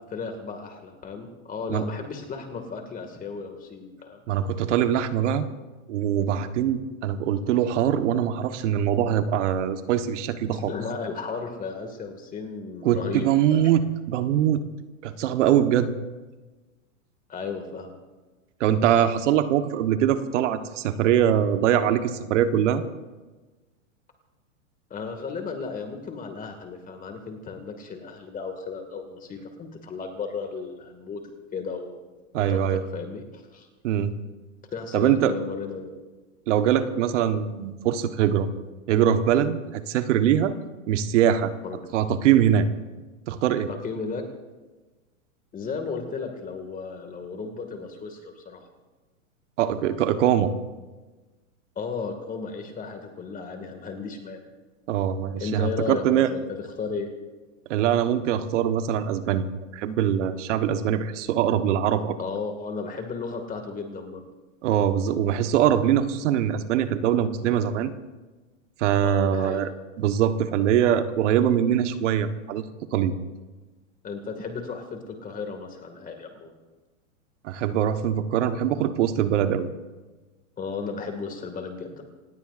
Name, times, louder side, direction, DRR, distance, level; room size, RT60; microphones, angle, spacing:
voice 1, 0.1-4.2 10.5-13.7 17.3-17.9 24.9-31.2 31.5-31.9 32.5-33.7 34.7-35.9 41.6-41.8 43.7-44.2 45.5-48.6 51.8-54.5 55.4-57.1 62.2-64.2 69.0-69.6 74.0-76.5 80.6-82.0, left 4 dB, 20° left, 4 dB, 2.1 m, -34 dB
voice 2, 4.3-5.5 5.9-10.7 12.8-14.6 15.0-15.9 18.6-22.8 32.3-32.8 33.8-34.2 34.9-35.3 36.5-38.5 38.9-40.5 40.9-41.5 41.9-42.7 43.3-43.7 49.6-50.5 54.9-56.3 57.7-59.4 59.7-62.2 64.6-67.9 68.8-69.7 70.0-72.6 72.9-73.1 77.4-79.7, right 10 dB, 60° right, 9 dB, 1.3 m, -22 dB
28.0 x 17.5 x 2.6 m, 1.2 s
hypercardioid pair, 125°, 41 cm